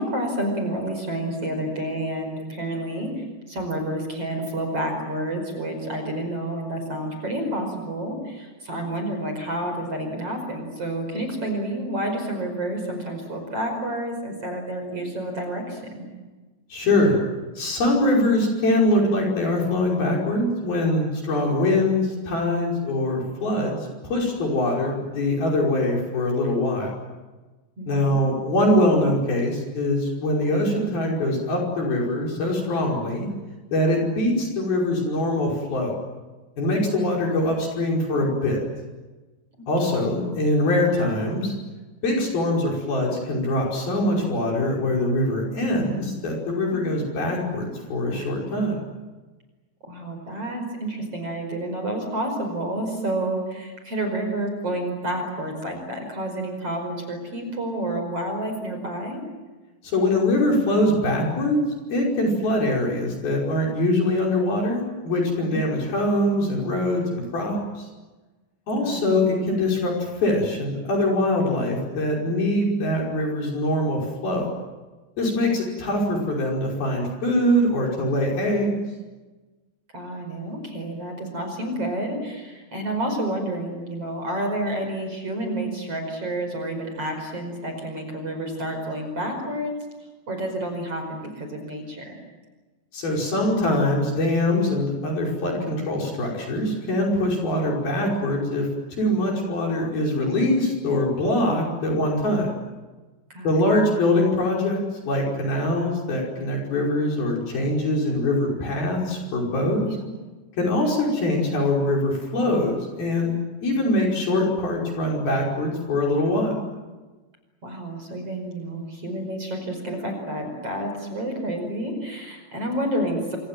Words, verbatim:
Across something really strange the other day, and apparently some rivers can flow backwards, which I didn't know, and that sounds pretty impossible. So I'm wondering, like, how does that even happen? So can you explain to me why do some rivers sometimes flow backwards instead of their usual direction? Sure. Some rivers can look like they are flowing backwards when strong winds, tides, or floods push the water the other way for a little while. Now, one well known case is when the ocean tide goes up the river so strongly that it beats the river's normal flow and makes the water go upstream for a bit. Also, in rare times, big storms or floods can drop so much water where the river ends that the river goes backwards for a short time. Wow, that's interesting. I didn't know that was possible. So, could a river going backwards like that cause any problems for people or wildlife nearby? So, when a river flows backwards, it can flood areas that aren't usually underwater, which can damage homes and roads and crops. Also, it can disrupt fish and other wildlife that need that river's normal flow. This makes it tougher for them to find food or to lay eggs. Got it. Okay, that does not seem good. And I'm also wondering, you know, are there any human-made structures or even actions that can make a river start flowing backwards, or does it only happen because of nature? So sometimes dams and other flood control structures can push water backwards if too much water is released or blocked at one time. The Got it. large building projects, like canals that connect rivers or changes in river paths for boats, can also change how a river flows and even make short parts run backwards for a little while. Wow, so even, you know, human-made structures can affect that. That's really crazy. And I'm wondering, so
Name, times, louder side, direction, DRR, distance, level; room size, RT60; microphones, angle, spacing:
voice 1, 0.0-16.1 27.8-28.2 39.6-40.2 46.7-46.9 49.8-59.2 65.5-65.8 68.8-69.2 75.3-75.5 79.9-89.8 90.3-92.2 103.3-103.7 109.8-110.1 117.6-123.4, right 1 dB, 30° right, 4 dB, 5.7 m, -29 dB
voice 2, 16.7-17.1 17.6-26.9 27.9-33.3 33.7-36.0 36.6-38.6 39.7-41.5 42.0-48.8 59.9-61.6 61.9-67.6 68.7-74.5 75.2-78.8 92.9-98.7 99.0-102.5 103.4-109.8 110.6-113.4 113.6-116.5, left 1 dB, 45° left, -1 dB, 6.9 m, -23 dB
27.5 x 27.0 x 7.6 m, 1.2 s
omnidirectional pair, 6.0 m